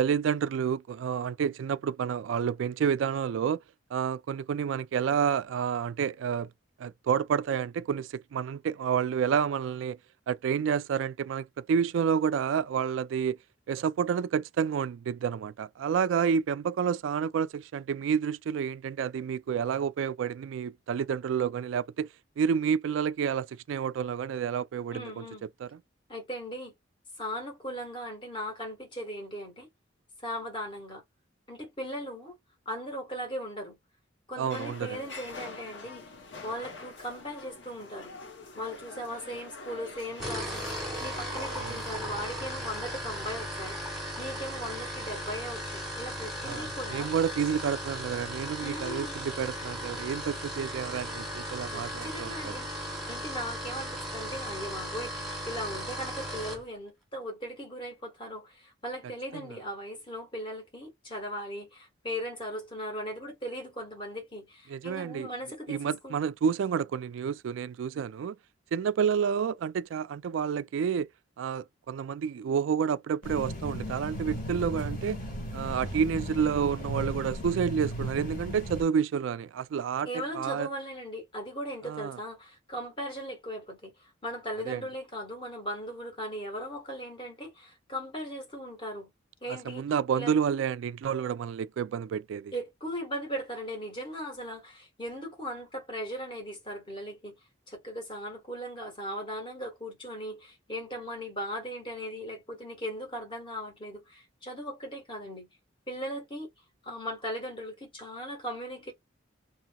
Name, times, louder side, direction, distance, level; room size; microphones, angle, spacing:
voice 1, 0.0-3.6 3.9-6.5 6.8-10.0 10.3-13.4 13.7-22.1 22.4-25.2 25.6-25.7 34.4-35.0 41.6-41.8 46.4-52.5 59.3-59.6 64.7-65.3 65.7-68.4 68.7-71.1 71.4-75.2 75.5-80.7 81.8-82.2 84.7-84.8 89.5-92.5, right 7 dB, 80° right, 0.3 m, -29 dB
voice 2, 24.9-25.5 26.1-26.7 27.2-29.7 30.2-31.0 31.5-32.4 32.6-33.8 34.3-36.0 36.4-38.1 38.5-47.1 48.6-49.1 51.5-66.2 80.0-89.1 89.4-89.9 90.2-90.3 92.5-97.3 97.7-105.5 105.9-106.5 106.8-108.9, equal, 25° left, 1.4 m, -38 dB
sound 1, 34.5-42.0, left 3 dB, 65° left, 0.7 m, -45 dB
sound 2, 40.1-56.6, equal, ahead, 1.4 m, -37 dB
sound 3, 73.2-78.8, equal, 50° left, 1.6 m, -36 dB
2.9 x 2.8 x 2.2 m
head